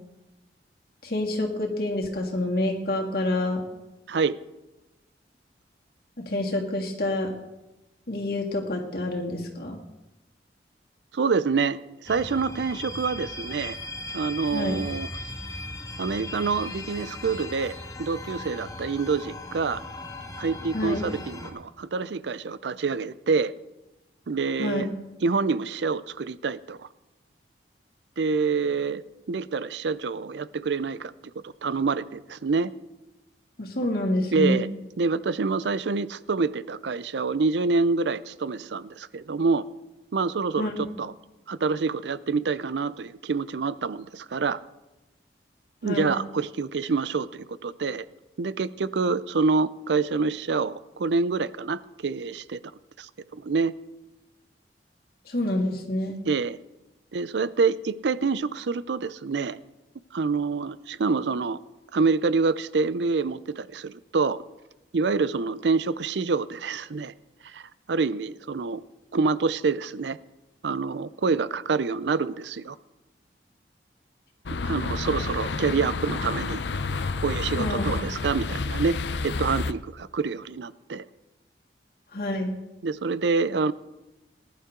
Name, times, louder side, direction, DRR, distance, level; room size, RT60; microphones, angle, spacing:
voice 1, 1.0-3.6 6.3-7.3 8.1-9.8 14.5-14.7 20.7-21.0 24.6-24.9 33.6-34.7 40.6-40.9 45.8-46.1 55.3-56.2 77.5-77.9 82.1-82.5, left 1 dB, 55° left, -1 dB, 2.6 m, -27 dB
voice 2, 4.1-4.4 11.1-13.8 14.1-15.1 16.0-19.8 20.4-23.5 24.3-24.9 25.2-26.9 28.2-29.0 29.3-31.1 31.4-32.7 34.3-34.7 35.0-39.6 40.1-41.1 41.5-44.6 45.8-48.1 48.4-52.6 53.0-53.7 56.3-56.6 57.1-59.6 60.1-61.6 61.9-64.4 64.9-67.1 67.4-68.8 69.1-70.2 70.6-72.8 74.6-76.6 77.2-79.0 79.2-81.0 82.8-83.7, right 4 dB, 80° right, 17 dB, 0.5 m, -26 dB
sound 1, 12.0-21.5, left 2 dB, 20° left, 1.6 m, -38 dB
sound 2, 74.5-79.7, left 3 dB, 75° left, 0.6 m, -30 dB
19.5 x 11.5 x 3.8 m, 1.0 s
head